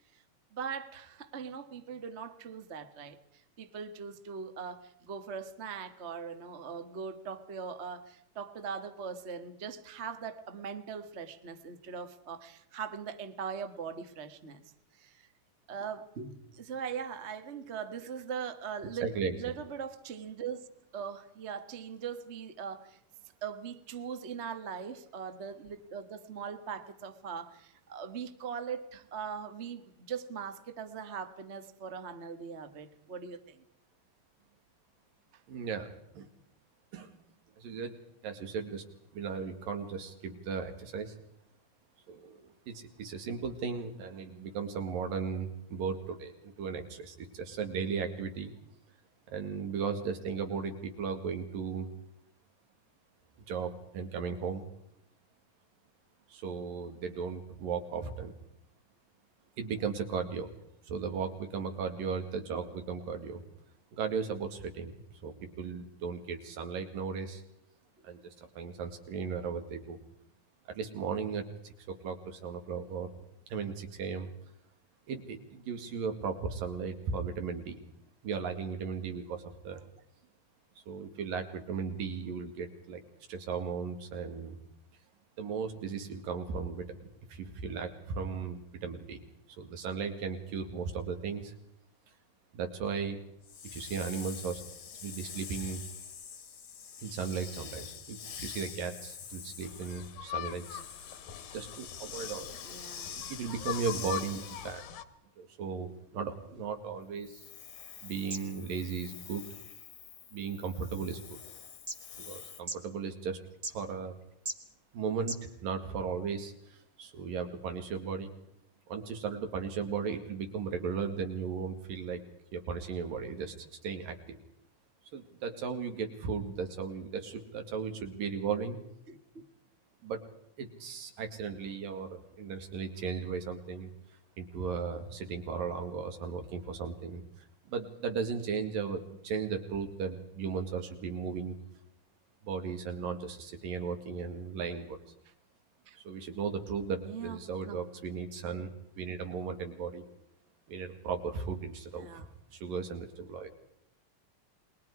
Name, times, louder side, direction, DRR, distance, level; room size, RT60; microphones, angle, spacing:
voice 1, 0.5-14.6 14.9-15.3 15.7-20.7 20.9-23.0 23.4-33.6 102.6-103.1 105.8-106.0 129.1-129.4 145.2-145.3 145.8-146.0 147.0-147.8 151.9-152.3, right 6 dB, 50° right, 8 dB, 0.7 m, -41 dB
voice 2, 19.0-19.4 35.5-36.3 36.9-37.2 37.6-37.9 38.2-38.8 39.1-41.2 42.1-48.5 49.3-51.9 53.5-54.7 56.3-58.3 59.6-60.5 60.9-63.4 63.9-67.4 68.0-70.0 70.7-73.1 73.5-74.3 75.1-77.8 78.2-79.8 80.9-83.0 83.3-84.6 85.4-89.2 89.6-91.5 92.5-93.2 93.6-94.6 95.0-95.8 97.0-100.8 101.1-101.2 101.5-102.8 103.1-104.8 105.4-105.9 106.1-107.5 108.0-109.4 110.3-111.4 112.2-113.4 113.7-114.2 114.9-118.3 118.9-122.2 122.5-123.5 123.8-124.4 125.1-128.8 130.0-130.2 130.6-133.9 134.4-141.6 142.4-145.0 146.0-150.0 150.7-152.3 152.5-153.5, right 6 dB, 80° right, 6 dB, 3.8 m, -36 dB
Hiss, 93.4-104.9 107.2-112.6, left 7 dB, 50° left, 1.8 m, -46 dB
sound 1, 99.6-105.0, left 12 dB, 75° left, 2.9 m, -42 dB
sound 2, 106.6-115.9, right 2 dB, 30° right, 1.2 m, -47 dB
29.5 x 21.5 x 4.8 m, 0.76 s
omnidirectional pair, 3.9 m